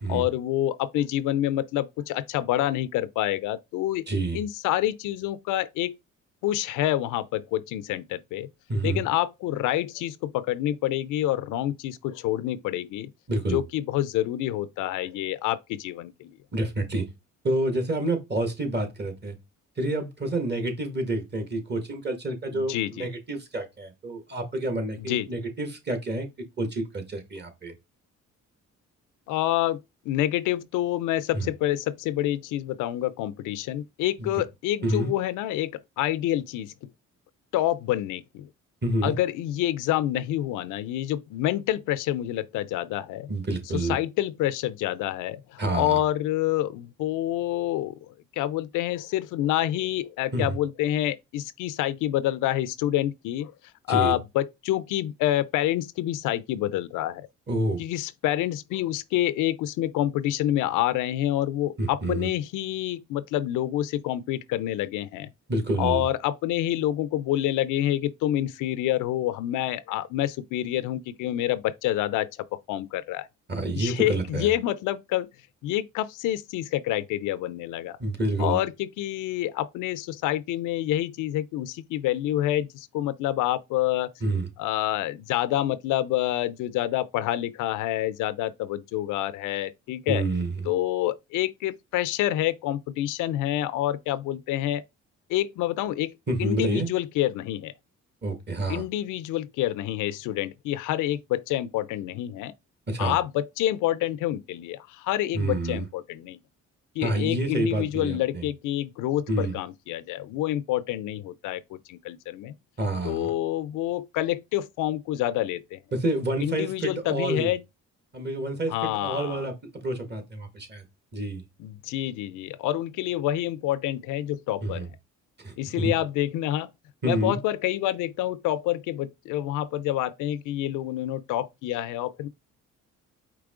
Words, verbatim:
हुँ, और वो अपने जीवन में मतलब कुछ अच्छा बड़ा नहीं कर पाएगा। तो इन जी। सारी चीज़ों का एक पुश है वहाँ पर कोचिंग सेंटर पे, हुँ, लेकिन हुँ, आपको राइट चीज़ को पकड़नी पड़ेगी और रॉन्ग चीज़ को छोड़नी पड़ेगी, जो बिल्कुल, कि बहुत ज़रूरी होता है ये आपके जीवन के लिए। डेफ़िनिटली। तो जैसे हम ना पॉज़िटिव बात कर रहे थे, चलिए अब थोड़ा-सा नेगेटिव भी देखते हैं कि कोचिंग कल्चर का जो जी, जी। नेगेटिव्स क्या-क्या हैं? तो आपका क्या मानना है कि जी, जी। नेगेटिव्स क्या-क्या हैं कि कोचिंग कल्चर के यहाँ पे? अ, नेगेटिव तो मैं हुँ, सबसे पहले सबसे बड़ी चीज़ बताऊँगा कॉम्पिटिशन। एक ओके। एक हुँ, जो हुँ, वो है ना एक आइडियल चीज़ की टॉप बनने की। हुँ, हुँ, अगर ये एग्ज़ाम नहीं हुआ ना, ये जो मेंटल प्रेशर मुझे लगता है ज़्यादा है, बिल्कुल, सोसाइटल प्रेशर ज़्यादा है हाँ। और वो क्या बोलते हैं सिर्फ़ ना ही अ, हुँ, क्या बोलते हैं इसकी साइकी बदल रहा है स्टूडेंट की अ, जी। बच्चों की अ, पेरेंट्स की भी साइकी बदल रहा है। ओह! क्योंकि स पेरेंट्स भी उसके एक उसमें कॉम्पिटिशन में आ रहे हैं और वो हुँ, अपने हुँ, ही मतलब लोगों से कॉम्पीट करने लगे हैं। बिल्कुल। और अपने ही लोगों को बोलने लगे हैं कि तुम इन्फीरियर हो, हम मैं अ, मैं सुपीरियर हूँ क्योंकि मेरा बच्चा ज़्यादा अच्छा परफ़ॉर्म कर रहा है। हाँ, ये तो ये गलत है। ये मतलब कब ये कब से इस चीज़ का क्राइटेरिया बनने लगा? बिल्कुल, और क्योंकि अपने सोसाइटी में यही चीज़ है कि उसी की वैल्यू है जिसको मतलब आप अ, हुँ, अ, ज़्यादा मतलब अ, जो ज़्यादा पढ़ा-लिखा है, ज़्यादा तवज्जोगार है, ठीक है? हुँ, तो एक प्रेशर है, कॉम्पिटिशन है और क्या बोलते हैं एक मैं बताऊँ एक हुँ, हुँ, बताइए? इंडिविजुअल केयर नहीं है। ओके, हाँ। इंडिविजुअल केयर नहीं है स्टूडेंट की, हर एक बच्चा इम्पोर्टेंट नहीं है। अच्छा, आप बच्चे इम्पोर्टेंट हैं उनके लिए, हर एक बच्चा हुँ, इम्पोर्टेंट नहीं है। हाँ, कि एक ये सही बात बोली इंडिविजुअल आपने। लड़के की ग्रोथ पर हुँ, काम किया जाए, वो इम्पोर्टेंट नहीं होता है कोचिंग कल्चर में। तो हाँ, वो कलेक्टिव फॉर्म को ज़्यादा लेते हैं। वैसे वन साइज़ फिट इंडिविजुअल तभी ऑल है हम ये वन साइज़ फिट ऑल वाला हाँ। अप अप्रोच अपनाते हैं वहाँ पे शायद। जी। जी, जी, जी। और उनके लिए वही इम्पोर्टेंट है जो हुँ, टॉपर हैं। इसीलिए आप देखना मैं बहुत हुँ, बार कई बार देखता हूँ टॉपर के बच वहाँ पर जब आते हैं कि ये लोगों ने टॉप किया है और फिर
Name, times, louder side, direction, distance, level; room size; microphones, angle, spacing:
voice 1, 0.1-4.1 4.3-6.0 6.4-8.5 8.8-13.1 13.5-16.4 22.5-23.1 25.0-25.3 29.3-29.8 30.0-36.9 37.5-38.5 39.0-43.3 43.7-53.5 53.9-57.3 57.8-65.3 65.8-73.3 73.7-75.3 75.6-78.0 78.4-84.1 84.6-90.2 90.6-94.8 95.3-96.1 96.4-97.7 98.7-102.5 103.0-106.4 107.0-112.5 113.0-115.8 116.4-117.6 118.7-119.5 121.6-124.9 125.6-126.7 127.0-132.3, left 13 dB, 90° left, 0.5 m, -27 dB
voice 2, 4.1-4.4 8.7-9.0 13.3-13.6 16.5-17.1 17.4-19.3 19.8-26.3 26.6-27.7 31.3-31.5 34.2-34.3 34.8-35.1 38.8-39.2 43.3-44.0 45.6-46.0 50.3-50.5 53.9-54.1 57.5-57.8 61.8-62.3 65.5-66.0 73.5-74.5 78.0-78.6 84.2-84.5 90.1-90.5 96.3-96.9 98.2-98.8 102.9-103.2 105.3-105.8 107.0-108.4 109.3-109.5 112.8-113.3 115.9-117.5 118.1-119.5 119.8-120.8 121.1-121.4 124.6-124.9 125.4-125.9 127.0-127.4, right 2 dB, 35° right, 1.5 m, -28 dB
4.9 x 2.8 x 3.6 m
cardioid pair, 90°, 30 cm